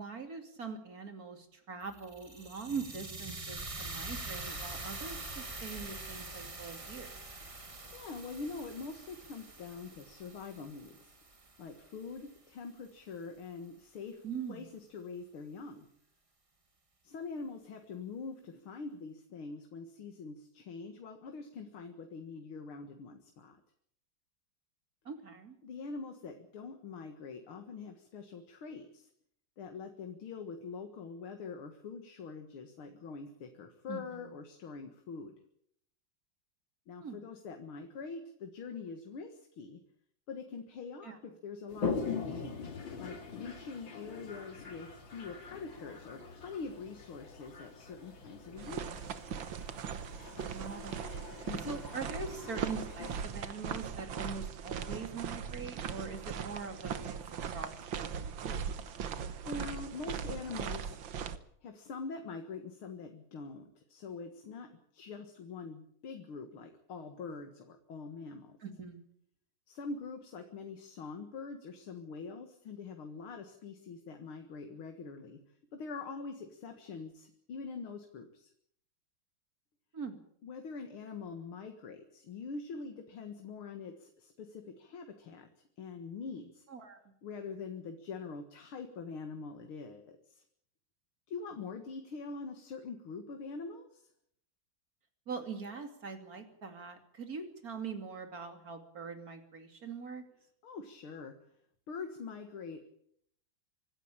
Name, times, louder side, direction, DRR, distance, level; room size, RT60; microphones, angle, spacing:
voice 1, 0.0-7.1 14.2-14.6 25.0-25.5 33.9-34.3 37.0-37.2 41.0-41.2 50.5-57.2 57.5-58.7 68.6-69.1 79.9-80.2 86.7-87.1 95.3-100.2, right 5 dB, 45° right, 6 dB, 3.1 m, -43 dB
sound 1, 1.8-12.0, right 2 dB, 20° right, 1.2 m, -45 dB
voice 2, 7.5-11.1 11.6-14.2 14.5-15.9 17.0-23.6 25.6-29.1 29.6-35.3 36.9-39.8 40.3-42.7 43.0-48.9 51.5-51.8 59.4-61.0 61.6-68.6 69.7-75.4 75.7-78.5 80.4-85.5 85.8-86.6 87.2-90.4 91.3-94.0 100.6-101.4 101.9-102.8, left 4 dB, 85° left, 5 dB, 2.6 m, -44 dB
Toilet flush, 41.7-53.2, left 5 dB, 65° left, 3.3 m, -42 dB
sound 2, 48.6-61.4, right 7 dB, 70° right, 1.9 m, -39 dB
25.5 x 13.5 x 8.8 m, 0.69 s
omnidirectional pair, 2.3 m